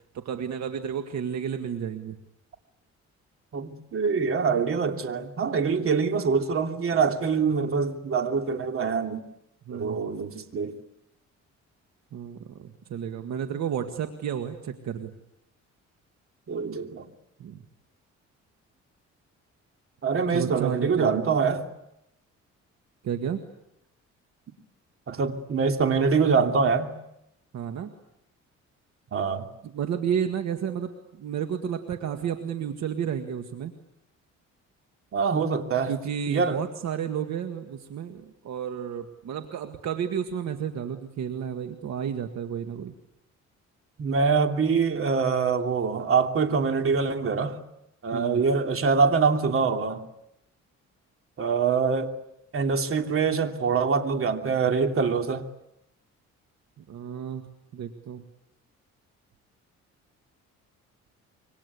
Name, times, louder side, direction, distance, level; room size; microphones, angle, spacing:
voice 1, 0.1-2.2 9.7-10.0 12.1-15.1 17.4-17.6 20.3-21.3 23.0-23.4 27.5-27.9 29.6-33.7 35.9-42.9 48.1-48.4 56.9-57.5 57.7-58.2, right 8 dB, 65° right, 1.9 m, -32 dB
voice 2, 3.5-9.2 9.7-10.7 16.5-17.1 20.0-21.7 25.1-26.9 29.1-29.5 35.1-35.9 36.3-36.6 44.0-47.6 48.0-50.0 51.4-52.2 52.5-55.4, right 5 dB, 50° right, 2.9 m, -24 dB
27.0 x 24.0 x 8.4 m
cardioid pair, 105°, 29 cm